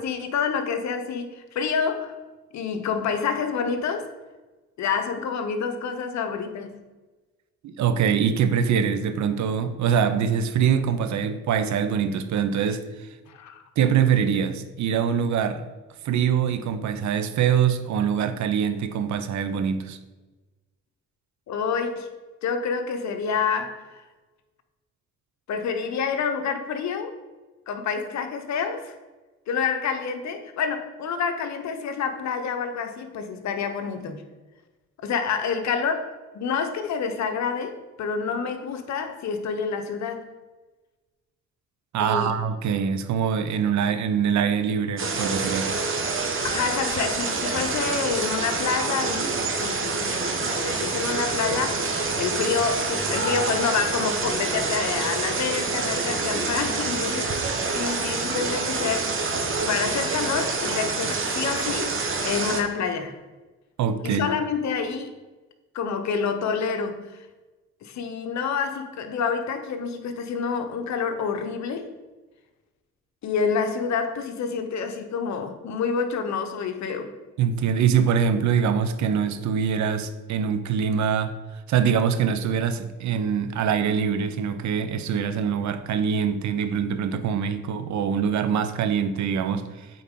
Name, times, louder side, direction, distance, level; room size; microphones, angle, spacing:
voice 1, 0.0-2.1 2.5-4.1 4.8-6.8 13.3-13.6 21.5-22.1 22.4-24.0 25.5-27.2 27.7-28.9 29.5-34.2 35.0-36.1 36.3-40.2 42.0-42.3 46.4-49.3 49.6-59.1 59.7-61.9 62.2-63.1 64.0-65.1 65.7-67.3 67.8-71.9 73.2-77.1, left 6 dB, 65° left, 0.9 m, -28 dB
voice 2, 7.6-13.1 13.8-15.6 16.0-20.0 41.9-45.8 63.8-64.3 77.4-81.3 81.7-89.9, right 7 dB, 70° right, 0.7 m, -24 dB
sound 1, 45.0-62.6, right 3 dB, 45° right, 1.0 m, -27 dB
8.5 x 4.0 x 3.7 m
cardioid pair, 90°, 30 cm